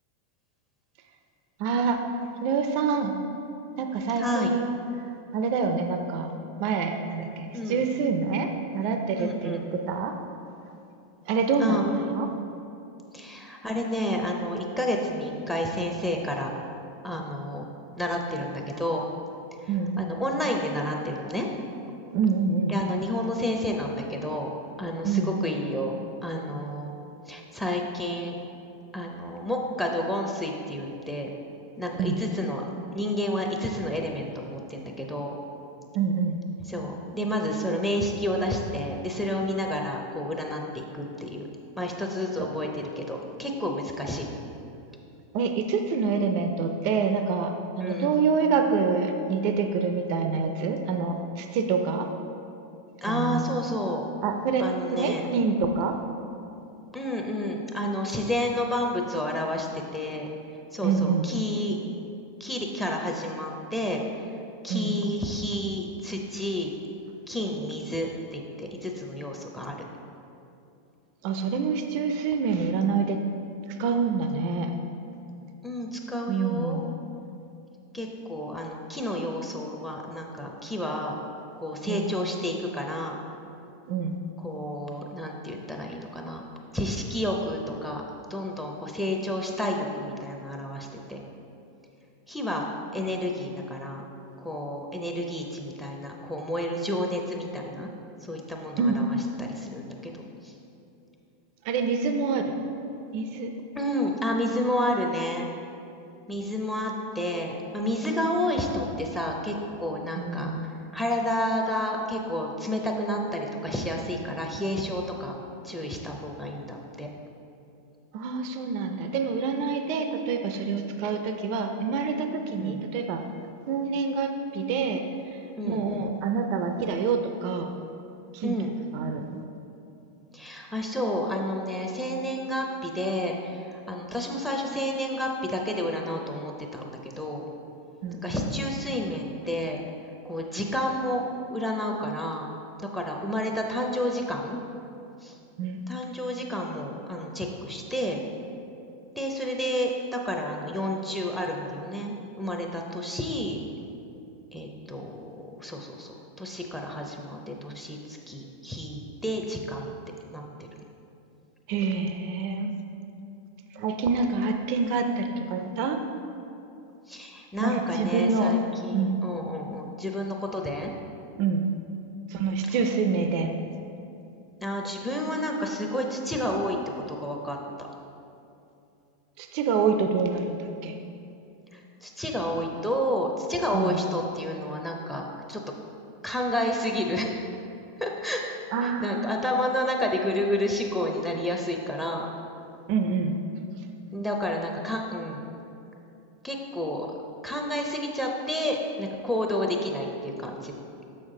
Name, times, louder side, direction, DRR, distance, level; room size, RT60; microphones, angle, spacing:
voice 1, 1.6-2.0 2.4-3.1 3.8-4.6 5.0-6.3 6.6-10.2 11.3-11.8 12.1-12.3 19.7-20.0 22.1-22.7 25.0-25.3 32.0-32.2 35.9-36.4 42.4-42.5 45.3-52.1 53.1-53.5 54.2-56.0 60.8-61.2 64.7-65.0 71.2-73.2 73.7-74.7 76.3-76.9 81.8-82.1 83.9-84.1 98.8-99.1 101.6-102.6 103.1-103.5 110.1-110.6 118.1-123.2 123.7-125.4 125.7-127.7 128.3-128.6 128.9-129.4 138.0-138.4 145.6-145.8 161.7-162.7 163.7-166.0 167.6-168.5 168.9-169.1 171.4-171.6 172.3-173.5 179.4-181.0 183.7-184.0 188.7-189.4 192.9-193.3 193.8-193.9, right 5 dB, 50° right, 5 dB, 0.4 m, -26 dB
voice 2, 4.2-4.5 7.5-7.8 9.2-9.6 11.6-12.1 13.1-16.5 17.0-17.6 18.0-19.0 19.6-19.7 20.0-21.5 22.7-24.5 24.8-26.9 27.3-28.3 28.9-31.3 31.8-32.6 32.9-35.3 36.7-41.5 41.8-42.7 43.0-44.3 47.8-48.1 53.0-54.0 54.6-55.2 56.9-59.7 59.9-60.3 60.7-61.8 62.4-64.0 64.6-66.7 67.3-69.8 75.6-76.8 77.9-81.2 81.6-83.1 84.4-86.4 86.7-88.0 88.3-91.2 92.3-92.6 92.9-94.0 94.4-97.9 98.2-100.1 100.4-100.5 103.8-105.5 106.3-110.5 110.9-115.3 115.6-117.1 122.6-122.8 125.6-126.0 128.4-128.7 130.3-137.4 138.2-139.8 140.2-141.2 141.5-142.5 142.8-144.6 145.2-145.3 145.9-148.2 149.2-153.6 154.5-159.9 160.3-160.7 167.1-170.9 172.7-172.8 174.6-176.8 177.1-177.9 181.7-185.2 185.5-185.6 186.2-187.3 188.0-188.4 188.8-192.3 194.1-195.5 196.4-197.1 197.4-200.7, left 1 dB, 5° left, 0 dB, 0.5 m, -30 dB
6.3 x 5.9 x 3.7 m, 2.7 s
supercardioid pair, 145°, 0 cm